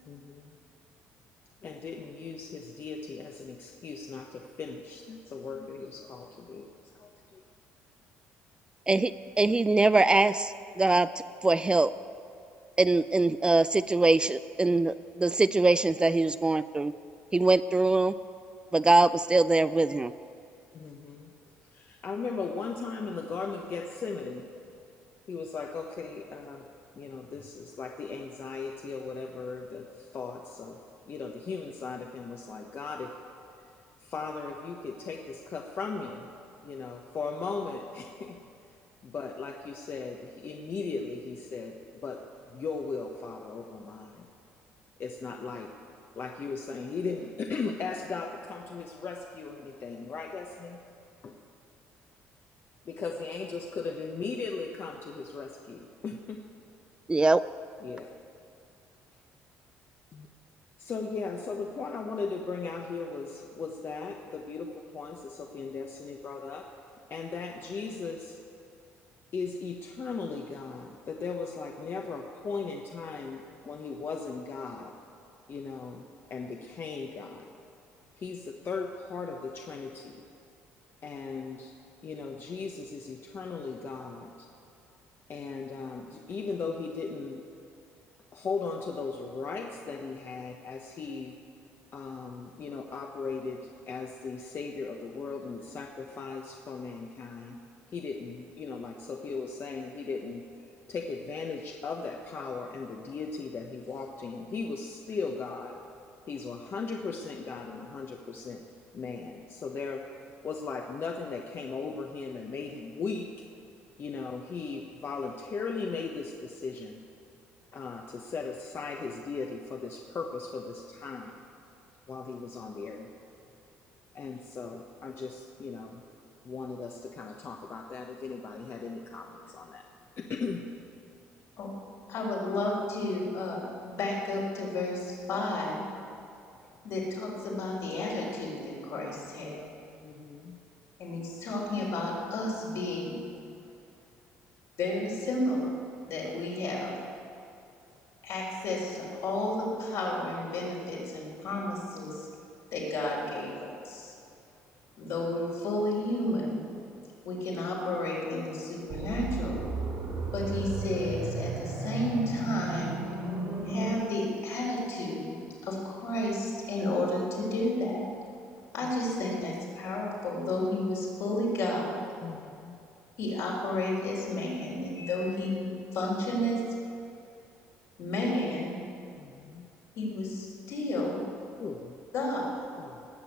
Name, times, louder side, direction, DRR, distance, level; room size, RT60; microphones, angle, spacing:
voice 1, 0.1-0.6 1.6-7.4 20.7-21.3 21.7-24.5 25.3-26.7 27.0-30.8 31.1-33.1 34.0-36.3 36.6-38.4 39.0-42.2 42.5-44.3 45.0-45.7 46.2-50.8 51.2-51.4 52.8-56.4 57.8-58.2 60.1-60.3 60.8-66.7 67.1-68.4 69.3-74.9 75.5-76.0 76.3-77.5 78.2-80.2 81.0-81.7 82.0-84.5 85.3-87.4 88.3-91.4 91.9-97.6 97.9-100.5 100.9-105.8 106.3-108.6 108.9-110.1 110.4-113.3 114.0-117.1 117.7-121.4 122.1-123.1 124.1-126.0 126.4-129.8 130.2-130.7 140.0-140.6 168.8-168.9 172.2-172.8 179.2-179.7 181.6-182.0 182.8-183.1, left 4 dB, 45° left, 2 dB, 1.1 m, -37 dB
voice 2, 9.4-11.1 11.4-11.9 12.8-16.9 17.3-18.1 18.7-20.1 57.1-57.4, right 2 dB, 20° right, 14 dB, 0.4 m, -23 dB
voice 3, 132.1-135.8 136.8-139.7 141.0-143.2 144.8-147.0 148.2-152.3 152.7-154.1 155.0-156.6 157.2-159.6 160.3-163.0 163.6-168.1 168.7-172.0 173.2-176.6 178.0-178.8 180.0-181.2 182.1-182.6, left 1 dB, 75° left, -3 dB, 4.2 m, -32 dB
sound 1, 158.9-163.9, right 3 dB, 75° right, 3.9 m, -34 dB
19.0 x 6.9 x 8.2 m, 2.6 s
supercardioid pair, 80°, 5 cm